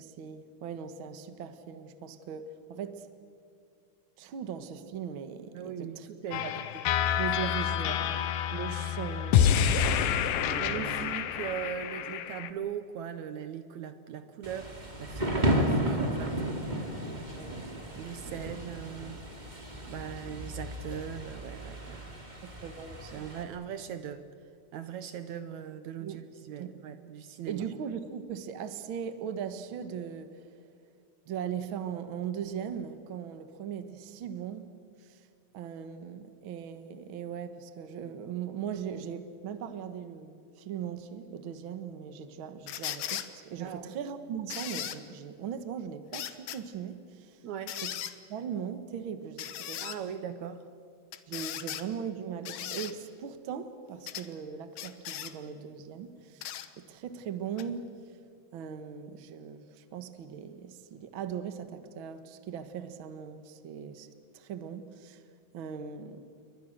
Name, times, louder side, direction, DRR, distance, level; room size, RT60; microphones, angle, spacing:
voice 1, 0.0-3.1 4.2-6.1 6.4-6.5 7.2-8.2 8.5-9.5 10.4-11.1 17.3-17.7 18.2-18.5 22.4-23.3 26.0-26.2 26.6-26.7 27.5-30.4 31.3-34.7 35.0-35.2 35.5-47.4 47.8-48.0 48.3-49.9 51.3-56.5 56.8-57.9 58.5-64.1 64.3-65.2 65.5-66.3, right 8 dB, 50° right, 10 dB, 1.7 m, -39 dB
voice 2, 5.5-6.5 7.4-7.5 8.1-8.2 10.6-17.3 18.0-19.2 19.9-22.0 23.1-24.3 24.7-27.6 43.6-43.9 47.4-47.8 49.8-50.6, right 9 dB, 70° right, 10 dB, 2.1 m, -40 dB
sound 1, 6.3-12.5, left 9 dB, 80° left, 2.6 m, -28 dB
Thunder / Rain, 14.4-23.4, right 1 dB, 15° right, 2.4 m, -33 dB
sound 2, 42.7-43.3 44.5-45.0 46.1-46.6 47.7-48.1 49.4-50.0 51.1-51.9 52.5-52.9 54.1-54.3 54.8-55.3 56.4-56.7 57.6-57.7, left 11 dB, 65° left, 2.1 m, -37 dB
29.0 x 23.5 x 6.6 m, 2.4 s
omnidirectional pair, 3.7 m